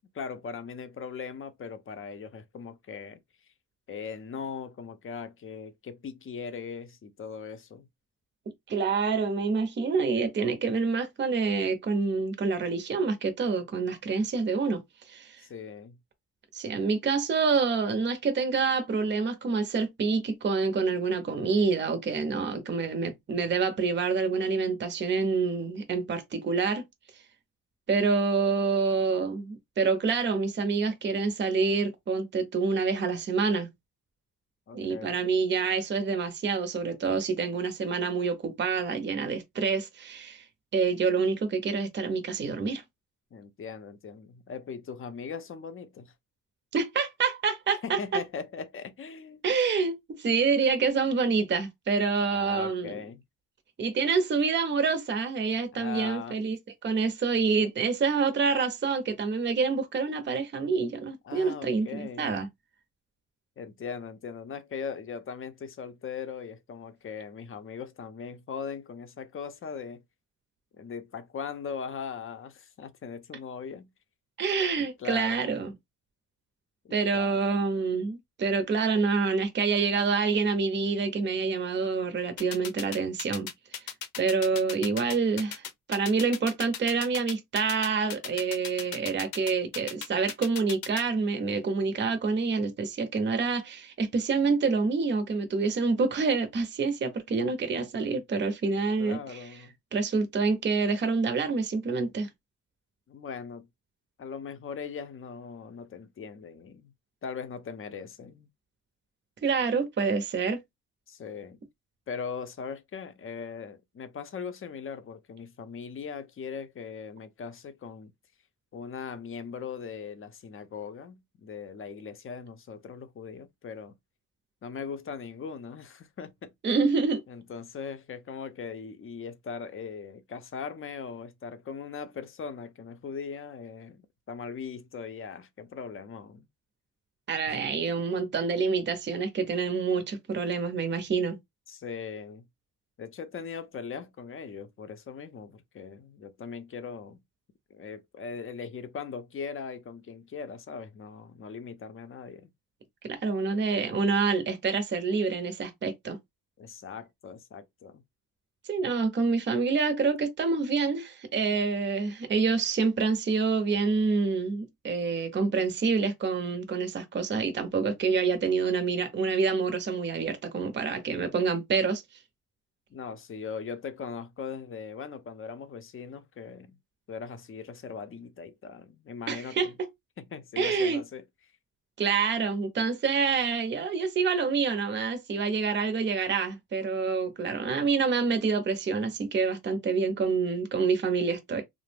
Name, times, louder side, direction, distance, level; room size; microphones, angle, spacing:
voice 1, 0.1-3.2 3.9-7.9 15.4-16.0 34.7-35.2 43.3-46.1 47.8-49.4 52.2-53.2 55.7-56.4 61.2-62.4 63.6-70.0 70.8-73.9 74.7-75.5 76.8-77.4 99.0-99.7 103.1-103.7 104.2-106.9 107.2-108.5 111.1-111.6 112.1-118.1 118.7-123.9 124.6-126.8 127.3-136.5 137.5-137.6 141.7-142.5 143.0-147.2 147.7-152.5 156.6-158.0 172.9-176.8 177.1-179.8 180.2-181.2, left 6 dB, 35° left, 0.6 m, -39 dB
voice 2, 8.7-14.8 15.1-15.4 16.5-26.8 27.9-33.7 34.7-40.4 40.7-42.8 46.7-48.2 49.4-53.0 53.8-56.6 56.8-62.5 74.4-75.7 76.9-83.5 83.7-83.8 84.2-99.4 99.9-102.3 109.4-110.6 126.6-127.2 137.3-141.4 153.0-156.2 158.7-172.0 179.3-179.9 180.6-181.0 182.0-191.6, right 4 dB, 30° right, 0.6 m, -27 dB
sound 1, 82.4-91.0, left 8 dB, 80° left, 0.7 m, -36 dB
2.3 x 2.0 x 3.3 m
cardioid pair, 85°, 35 cm